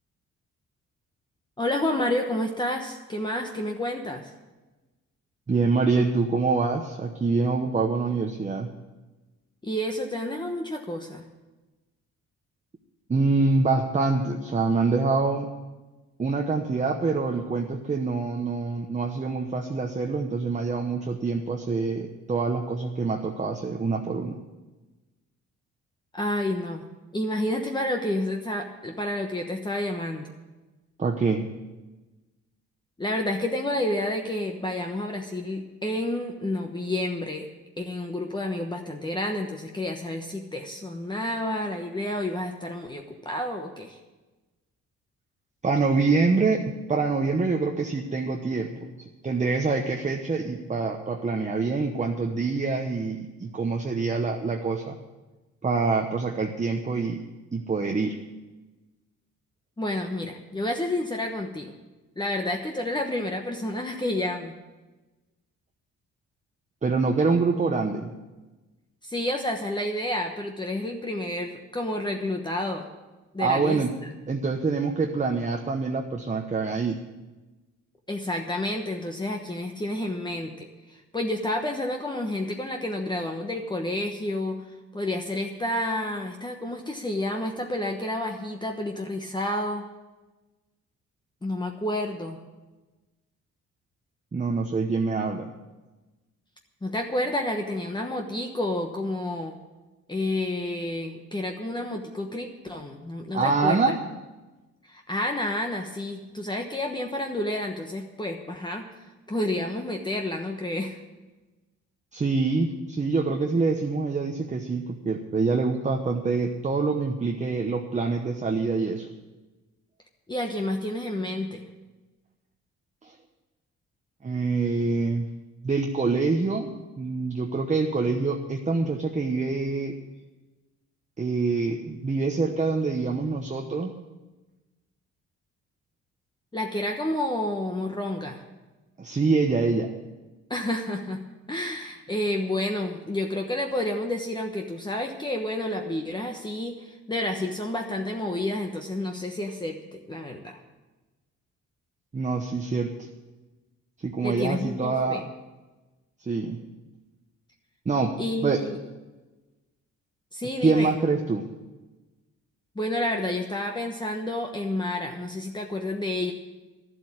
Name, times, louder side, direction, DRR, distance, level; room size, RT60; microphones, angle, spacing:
voice 1, 1.6-4.3 9.6-11.2 26.1-26.8 27.1-30.3 33.0-37.5 37.8-44.0 59.8-61.7 62.2-64.5 69.0-72.9 73.3-73.8 78.1-84.7 84.9-89.8 91.4-92.4 96.8-99.6 100.1-103.9 104.8-111.0 120.3-121.6 136.5-138.4 140.5-150.6 154.2-155.2 158.2-158.8 160.3-160.9 162.7-166.3, left 1 dB, 15° left, 2 dB, 1.1 m, -30 dB
voice 2, 5.5-8.7 13.1-15.5 16.2-24.4 31.0-31.5 45.6-48.9 49.2-54.9 55.6-57.2 57.5-58.2 66.8-68.1 73.4-73.9 74.3-77.0 94.3-95.5 103.3-103.9 112.1-119.1 123.0-123.1 124.2-125.3 125.6-126.7 127.0-130.0 131.2-133.9 139.0-139.9 152.1-153.1 154.0-155.2 156.2-156.6 157.8-158.1 158.4-158.6 160.6-161.4, right 4 dB, 25° right, 2 dB, 1.0 m, -25 dB
12.0 x 7.8 x 8.8 m, 1.2 s
cardioid pair, 90°, 30 cm